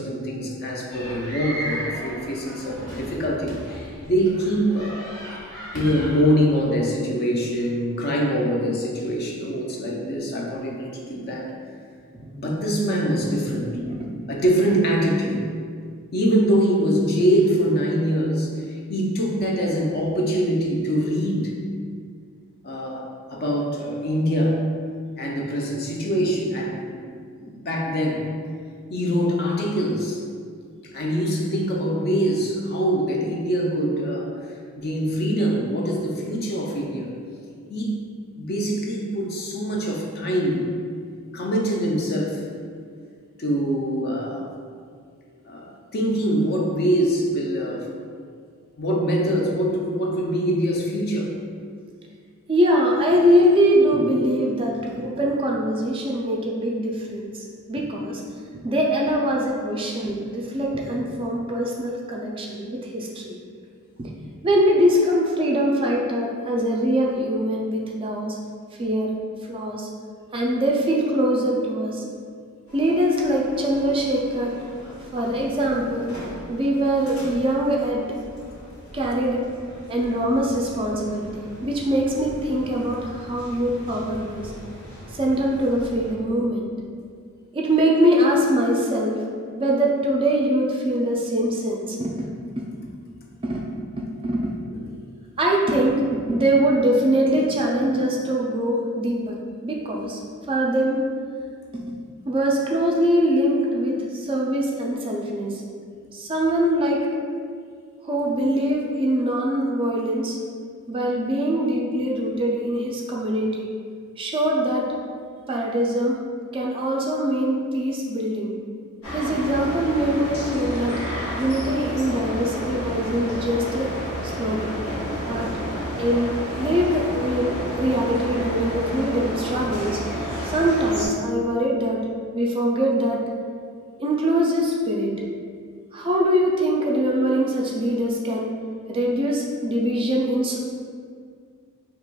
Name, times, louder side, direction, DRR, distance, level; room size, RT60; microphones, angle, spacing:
voice 1, 0.0-5.2 5.7-11.5 12.4-13.7 14.3-15.5 16.1-21.5 22.6-24.6 25.2-27.1 27.4-28.3 28.9-30.2 30.9-34.3 34.8-37.1 37.7-37.9 38.4-40.7 41.3-42.4 43.4-44.5 45.5-47.9 48.8-51.4 94.7-94.8, equal, 45° left, -1 dB, 0.5 m, -24 dB
sound 1, 0.9-6.4, right 1 dB, 20° left, 0.8 m, -35 dB
voice 2, 13.7-14.1 52.5-58.2 58.6-63.4 64.0-64.1 64.4-68.3 68.8-69.1 69.5-69.9 70.3-72.0 72.7-74.6 75.1-76.2 76.5-78.1 78.9-79.5 79.9-81.3 81.6-84.5 85.1-86.7 87.5-89.2 89.5-92.3 92.6-92.7 93.4-93.7 94.0-94.5 95.4-99.4 99.6-100.2 100.5-101.1 101.7-102.0 102.3-105.6 106.1-107.1 108.0-110.4 110.9-113.7 114.2-114.9 115.5-116.2 116.5-118.6 119.1-121.0 121.3-123.9 124.2-124.7 125.2-125.5 126.0-130.0 130.4-132.0 132.3-133.2 134.0-135.2 135.9-138.6 138.9-140.6, equal, 25° right, -1 dB, 0.3 m, -23 dB
sound 2, 72.7-86.1, equal, 65° left, 1.4 m, -41 dB
sound 3, 119.0-131.1, equal, 90° left, 1.5 m, -30 dB
4.8 x 2.9 x 2.2 m, 2.1 s
head